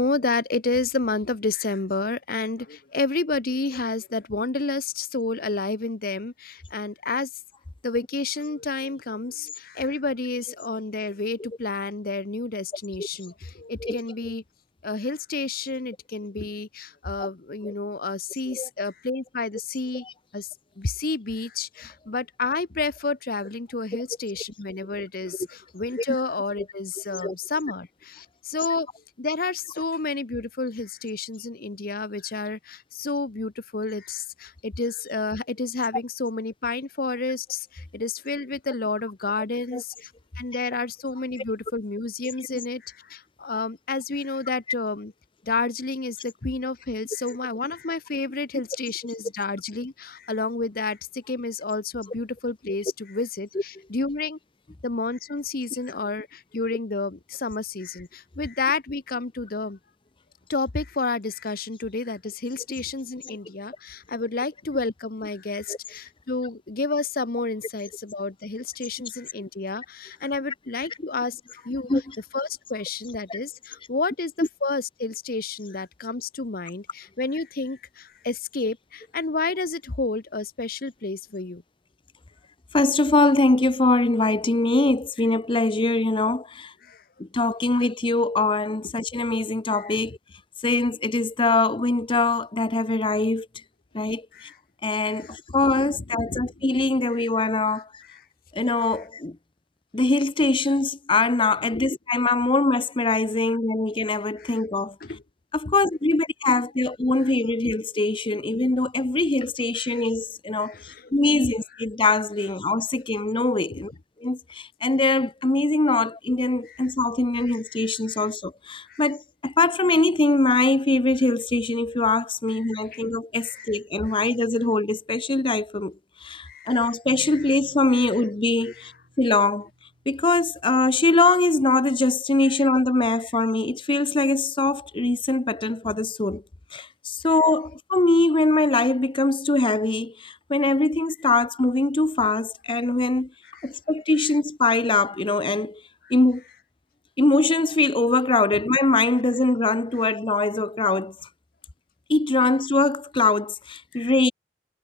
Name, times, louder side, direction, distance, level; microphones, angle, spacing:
voice 1, 0.0-7.3 7.8-14.4 14.8-20.0 20.3-20.5 20.8-28.9 29.2-40.1 40.4-45.1 45.5-54.4 54.8-59.8 60.5-71.4 71.6-71.9 72.3-74.3 74.6-81.6 86.8-87.0 89.7-90.1 94.3-94.6 95.0-95.4 95.9-96.5 97.7-98.2 98.9-99.0 101.7-101.8 104.4-104.6 105.0-105.2 109.8-110.0 110.6-111.1 111.4-111.5 113.7-113.8 116.7-116.8 118.1-118.3 118.9-119.0 122.7-123.0 123.4-123.7 124.1-124.2 126.5-126.8 128.7-128.8 143.5-143.7 146.0-146.1 148.5-148.6 153.9-154.1, left 3 dB, 50° left, 0.9 m, -30 dB
voice 2, 82.7-86.7 87.2-90.1 90.6-93.5 93.9-94.3 94.8-97.9 98.5-99.4 99.9-104.9 105.5-110.7 111.1-113.9 114.2-125.9 126.2-128.9 129.2-129.7 130.1-136.4 136.7-143.3 143.6-145.8 146.1-146.4 147.2-151.1 152.1-154.3, left 3 dB, 25° left, 0.7 m, -22 dB
Strum, 127.0-133.9, equal, 65° right, 7.3 m, -55 dB
head